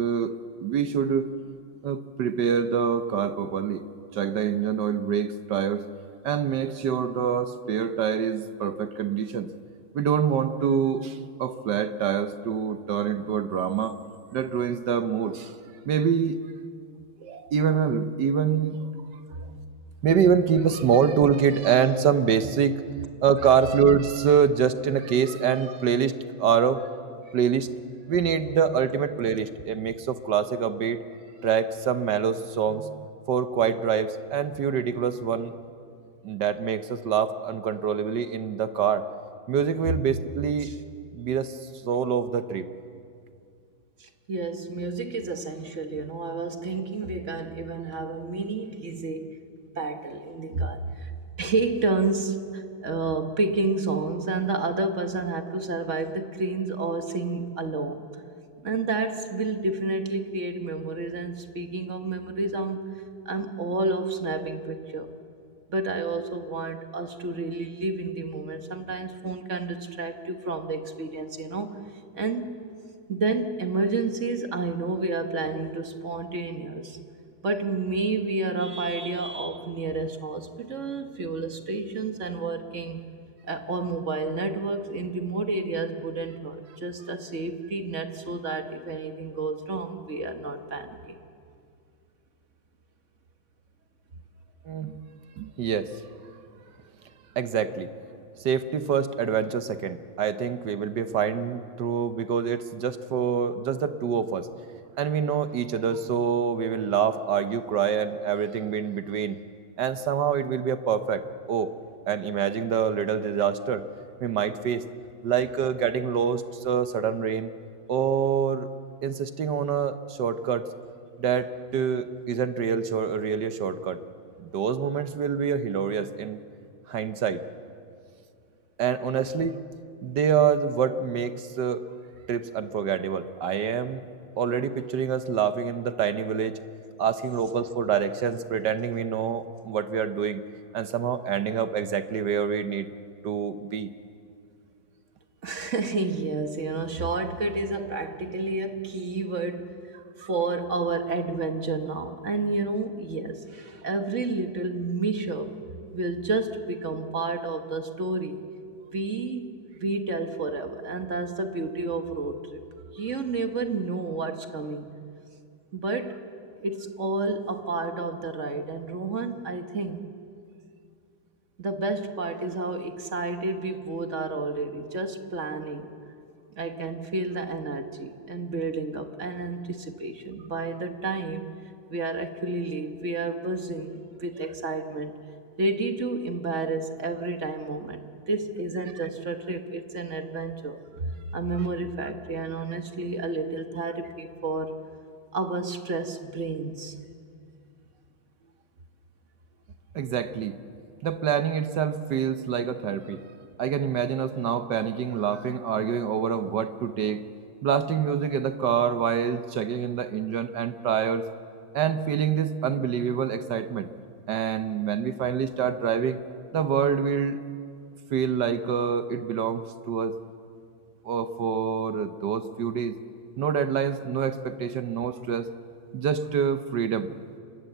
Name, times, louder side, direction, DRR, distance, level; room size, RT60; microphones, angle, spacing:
voice 1, 0.0-1.3 1.8-3.9 4.1-5.9 6.2-9.5 9.9-14.0 14.3-15.5 15.9-16.4 17.2-18.9 19.4-19.5 20.0-22.8 23.2-26.8 27.3-27.7 28.1-31.0 31.4-35.5 36.2-39.0 39.5-40.7 41.1-41.6 41.8-42.7 94.7-95.0 95.4-95.9 97.4-97.9 98.4-104.5 105.0-109.4 109.8-111.2 111.5-111.7 112.1-113.8 114.2-114.8 115.2-117.5 117.9-118.7 119.0-120.6 121.2-124.0 124.4-126.4 126.9-127.4 128.8-129.6 130.0-131.8 132.3-134.0 134.4-136.6 137.0-140.4 140.7-142.9 143.2-143.9 150.2-150.3 189.0-189.1 199.9-200.6 201.0-203.2 203.6-207.2 207.6-211.2 211.7-213.9 214.3-216.2 216.5-217.4 218.1-220.2 221.0-223.0 223.4-225.5 225.9-227.1, right 7 dB, 65° right, 11 dB, 1.4 m, -26 dB
voice 2, 44.0-49.4 49.7-51.1 51.4-58.0 58.6-63.0 63.2-65.1 65.7-71.7 72.1-72.5 73.1-77.0 77.4-83.0 83.4-91.2 145.4-149.7 150.3-155.5 155.9-158.4 158.8-162.6 162.9-165.0 165.7-166.1 166.6-170.1 171.6-175.9 176.5-181.4 181.9-185.2 185.6-194.7 195.3-197.0, right 3 dB, 40° right, 7 dB, 1.4 m, -30 dB
27.5 x 20.0 x 8.0 m, 2.3 s
omnidirectional pair, 2.3 m